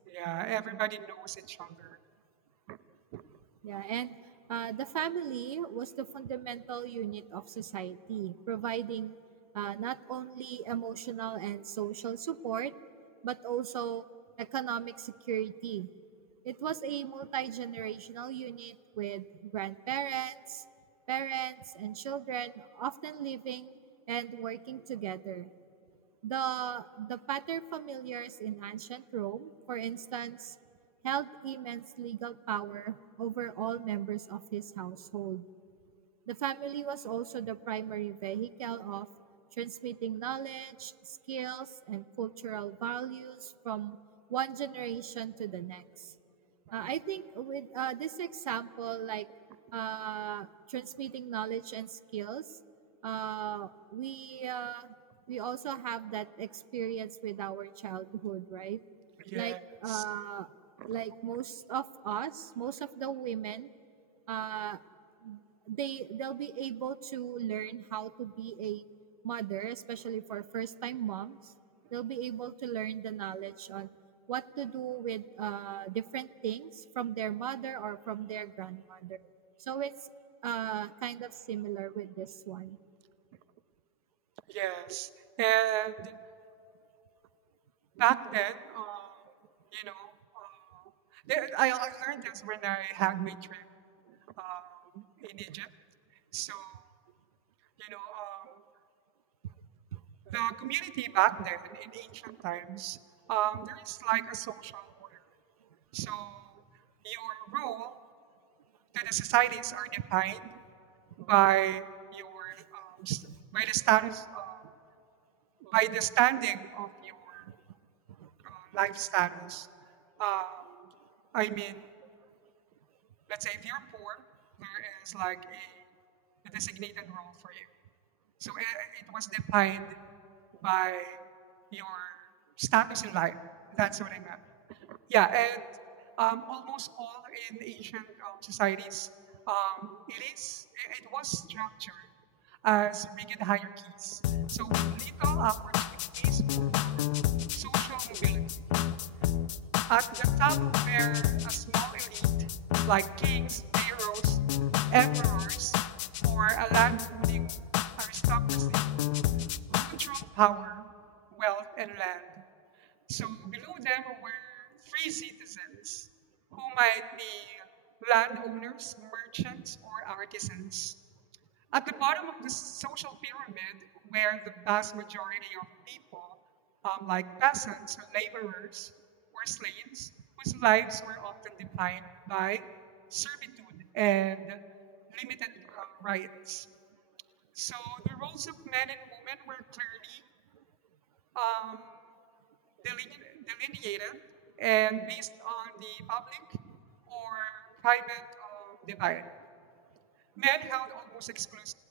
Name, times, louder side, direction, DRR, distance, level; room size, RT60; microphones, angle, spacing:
voice 1, 0.1-2.0 2.7-2.8 3.1-3.2 59.3-59.6 59.9-60.0 60.8-60.9 84.5-85.1 85.4-86.2 88.0-89.2 89.7-90.8 91.3-93.6 94.4-95.7 96.3-96.8 97.8-98.6 100.3-103.0 103.3-105.1 105.9-106.4 107.0-108.0 108.9-110.5 111.2-111.9 112.1-114.6 115.6-117.4 118.4-119.7 120.2-120.9 121.3-121.8 123.3-124.2 124.6-125.7 126.4-127.7 128.4-130.0 130.6-131.2 131.7-132.3 132.6-133.4 133.7-134.4 134.9-135.7 136.2-139.1 139.5-142.1 142.6-144.2 144.5-145.7 146.2-147.1 147.5-148.4 149.9-152.5 152.9-154.4 154.9-155.8 156.2-157.5 158.0-158.8 159.7-160.9 161.3-162.3 163.1-166.1 166.5-167.7 168.0-170.9 171.7-173.8 174.1-176.4 176.8-178.9 179.3-180.1 180.4-182.7 183.1-184.6 185.1-186.7 187.6-190.2 191.4-191.9 192.8-194.2 194.6-196.4 197.1-199.2 200.4-201.7, right 15 dB, 45° right, 16 dB, 0.7 m, -32 dB
voice 2, 3.6-4.2 4.5-9.2 9.5-12.7 13.2-14.0 14.4-15.9 16.4-20.6 21.1-23.7 24.1-25.5 26.2-30.5 31.0-35.5 36.3-39.1 39.6-44.0 44.3-46.1 46.7-49.3 49.7-52.4 53.0-54.9 55.3-58.8 59.3-60.5 60.9-63.7 64.3-64.8 65.2-65.4 65.7-68.8 69.2-71.5 71.9-73.9 74.3-79.2 79.7-79.9 80.4-82.8 99.9-100.0 117.5-117.6 118.2-118.3 154.7-154.8 196.0-196.1, right 10 dB, 90° right, 16 dB, 0.8 m, -37 dB
sound 1, 144.2-160.2, left 12 dB, 55° left, 0.7 m, -29 dB
28.5 x 17.0 x 9.5 m, 2.7 s
supercardioid pair, 150°, 18 cm